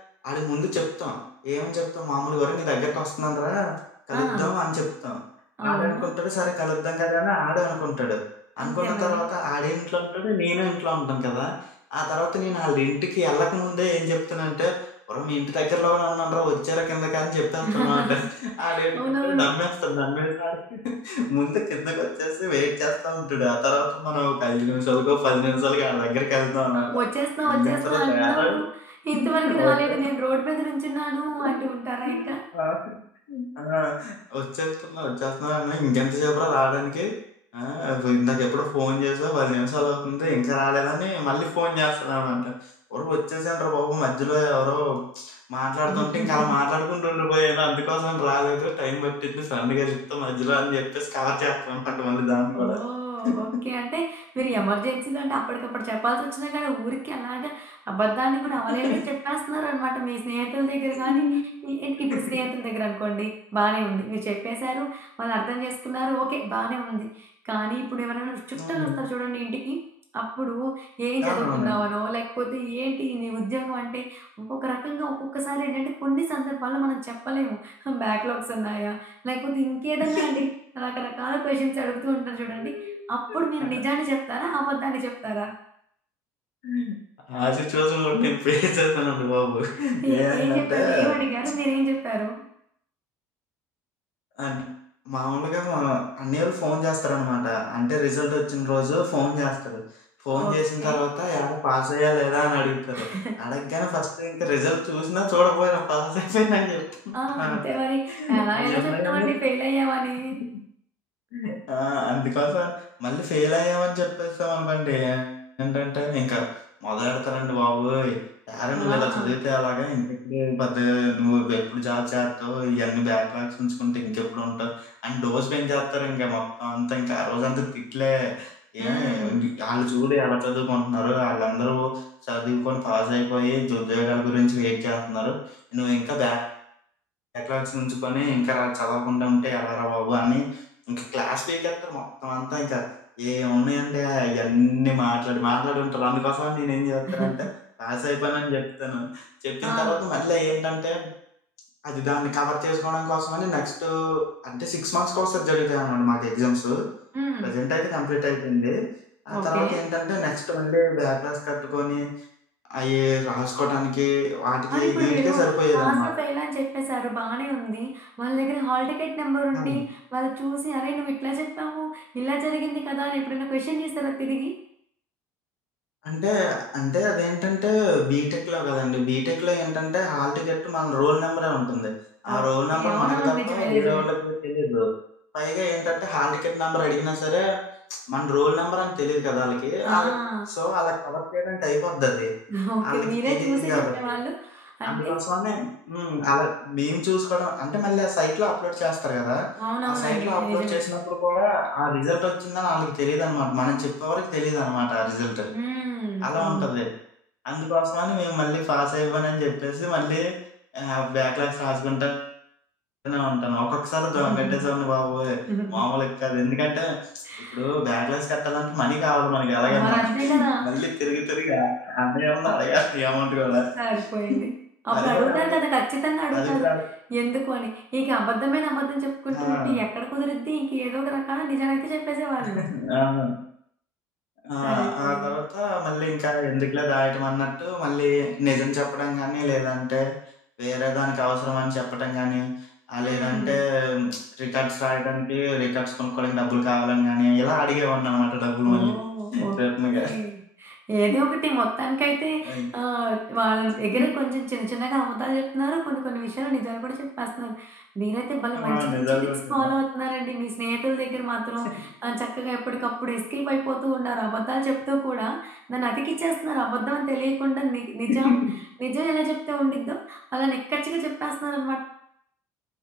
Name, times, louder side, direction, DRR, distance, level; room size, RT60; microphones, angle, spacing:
voice 1, 0.2-3.8 4.1-5.2 5.6-8.2 8.6-11.5 11.9-27.0 27.4-28.6 29.2-30.0 31.4-31.5 32.0-32.3 32.5-33.0 33.3-37.1 37.5-42.5 42.9-52.8 53.2-53.6 54.5-54.6 58.7-59.0 61.0-61.4 62.1-62.2 68.5-69.0 71.2-71.8 80.2-80.3 82.6-83.0 83.6-83.7 86.6-86.9 87.3-91.1 94.4-94.6 95.1-99.8 100.2-107.6 108.2-109.3 111.3-116.5 116.8-118.2 118.5-135.4 135.7-136.5 137.3-142.8 143.2-147.4 147.8-151.1 151.8-156.9 157.4-158.9 159.3-162.1 162.7-166.1 169.5-169.8 176.0-181.9 182.2-184.9 185.3-187.6 188.1-190.1 190.5-192.3 192.8-193.9 194.8-199.5 199.9-205.5 206.2-206.9 207.4-210.3 210.7-212.3 213.0-215.4 215.7-217.2 217.5-223.7 224.3-224.4 224.9-225.6 226.3-226.8 229.3-229.8 232.4-233.3 234.4-240.1 240.6-242.5 242.9-248.9 249.3-250.1 251.1-251.2 252.5-252.7 258.5-259.7 268.1-268.5, left 3 dB, 85° left, 0 dB, 0.5 m, -25 dB
voice 2, 4.1-4.5 5.6-6.1 8.6-9.2 17.6-18.3 18.6-19.5 26.7-28.7 29.0-32.4 45.9-46.6 52.5-61.3 61.6-69.8 70.1-80.5 80.8-85.5 90.0-92.4 100.3-101.0 102.9-103.4 107.1-110.4 118.7-119.3 128.8-129.4 147.0-147.5 149.6-150.0 157.1-157.5 159.3-159.8 164.7-165.4 165.7-174.6 182.3-184.0 189.8-190.5 192.5-195.2 199.6-200.8 205.5-206.7 214.1-214.7 215.5-215.9 217.3-217.7 219.7-220.6 221.0-221.2 223.7-224.5 224.9-226.7 227.1-232.6 234.6-235.4 243.0-243.6 248.6-249.6 249.9-250.3 250.6-268.4 268.8-271.8, right 2 dB, 30° right, 1 dB, 0.6 m, -27 dB
2.6 x 2.2 x 2.6 m, 0.68 s
hypercardioid pair, 75°, 8 cm